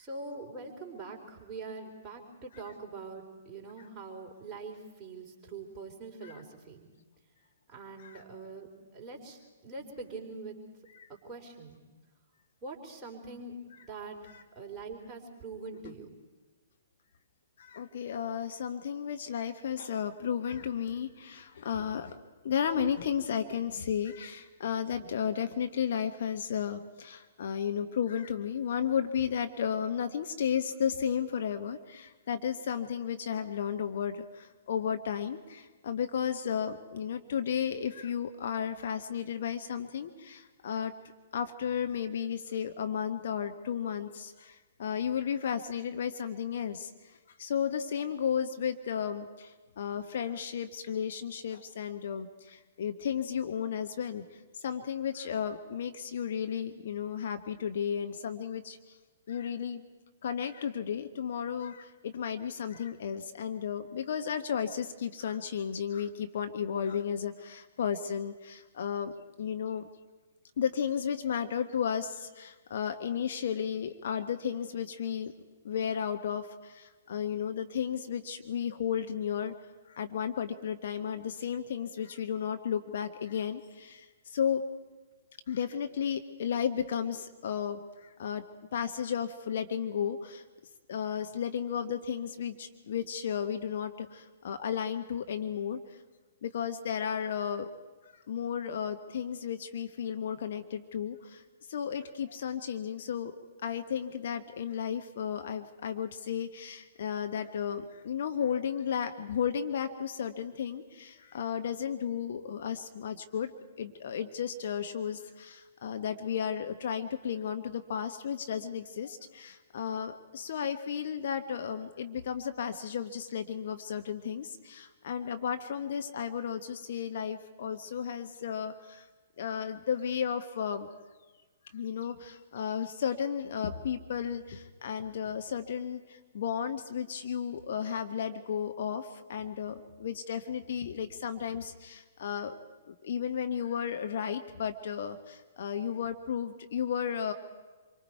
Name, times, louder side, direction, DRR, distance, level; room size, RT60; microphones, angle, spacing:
voice 1, 0.0-6.9 7.7-10.6 11.1-11.8 12.6-14.2 14.5-16.1, right 3 dB, 15° right, -2 dB, 4.1 m, -43 dB
voice 2, 17.6-22.2 22.4-40.9 41.3-59.0 59.3-59.8 60.2-69.9 70.6-75.3 75.6-79.5 79.9-84.6 85.5-88.4 88.7-90.4 90.9-96.0 96.4-97.7 98.1-101.4 101.7-103.3 103.6-129.1 129.4-130.9 131.7-142.6 142.9-147.3, left 8 dB, 55° left, 7 dB, 1.2 m, -34 dB
27.0 x 24.0 x 4.6 m, 1.3 s
figure-of-eight pair, 120°, 0 cm